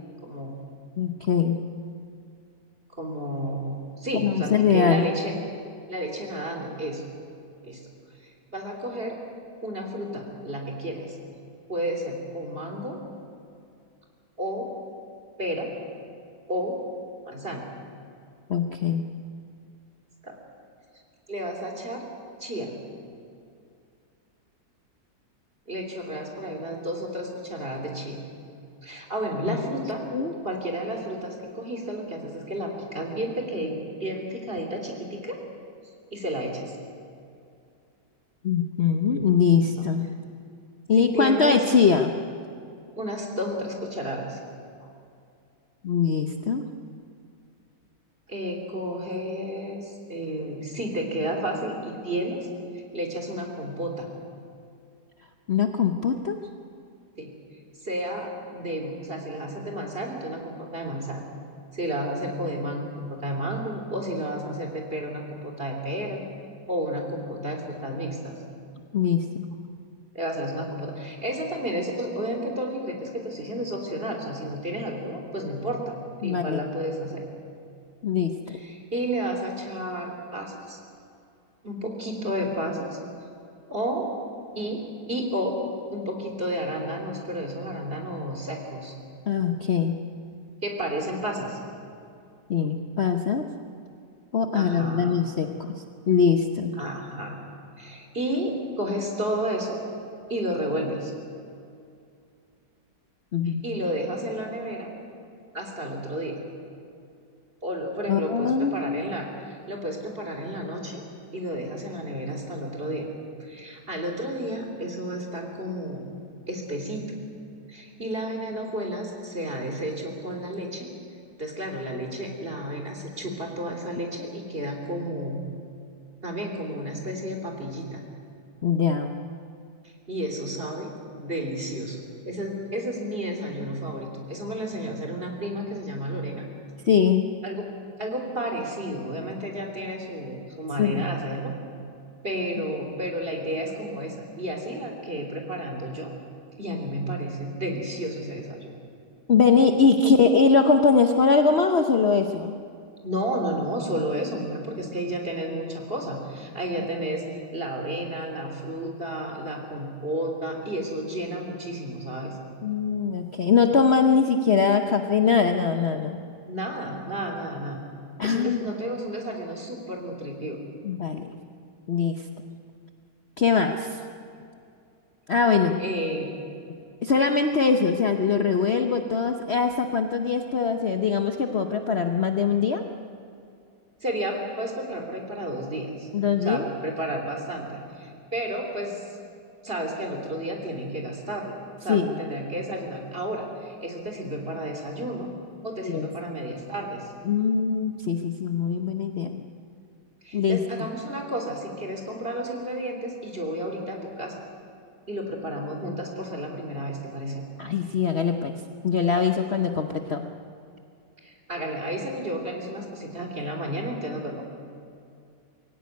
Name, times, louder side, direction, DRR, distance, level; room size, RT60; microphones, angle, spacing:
voice 1, 0.2-0.5 2.9-5.3 5.9-7.0 7.6-7.8 8.2-9.2 9.6-11.2 11.7-13.0 14.4-14.7 15.4-15.7 16.5-16.8 17.2-17.7 20.2-20.4 21.3-22.1 22.4-22.8 25.7-28.2 28.8-30.1 30.4-35.4 36.1-36.8 39.5-39.9 41.0-41.6 42.9-44.4 44.8-44.9 48.3-52.5 52.7-54.1 57.2-57.3 57.8-61.2 61.7-66.2 66.7-68.4 70.1-77.2 78.5-80.8 81.6-82.9 83.7-84.1 84.5-85.6 85.9-88.9 90.6-91.6 94.5-95.1 96.8-97.4 97.8-99.8 100.3-101.1 103.4-104.9 105.5-106.4 107.6-111.0 111.3-113.0 113.4-116.1 116.5-117.3 117.7-120.9 121.4-125.4 126.2-128.0 130.1-132.0 132.2-136.4 137.4-137.7 138.0-141.5 142.2-146.1 146.6-148.6 150.0-150.2 153.0-157.2 157.5-162.3 166.5-167.8 168.2-170.6 175.8-176.4 184.0-186.1 186.4-189.0 189.6-195.3 195.6-197.1 200.2-204.4 205.1-207.4 211.2-214.4, right 1 dB, 30° right, 2 dB, 3.5 m, -31 dB
voice 2, 1.0-1.6 4.2-5.0 18.5-19.1 29.5-29.6 30.1-30.3 38.4-40.1 40.9-42.1 45.8-46.6 55.5-56.4 68.9-69.6 76.2-76.6 78.0-78.6 89.3-90.0 92.5-93.5 94.3-95.7 96.1-96.7 103.3-103.6 108.1-109.0 128.6-129.1 136.9-137.3 140.8-141.1 149.3-152.5 162.6-166.2 168.2-168.6 170.8-171.3 171.9-172.3 173.4-174.0 175.3-175.8 177.0-182.8 186.1-186.7 191.9-192.2 195.8-196.1 197.2-199.4 200.3-200.9 207.6-208.5 208.8-210.3, left 6 dB, 45° left, 5 dB, 1.0 m, -22 dB
23.0 x 17.0 x 9.5 m, 2.5 s
omnidirectional pair, 1.8 m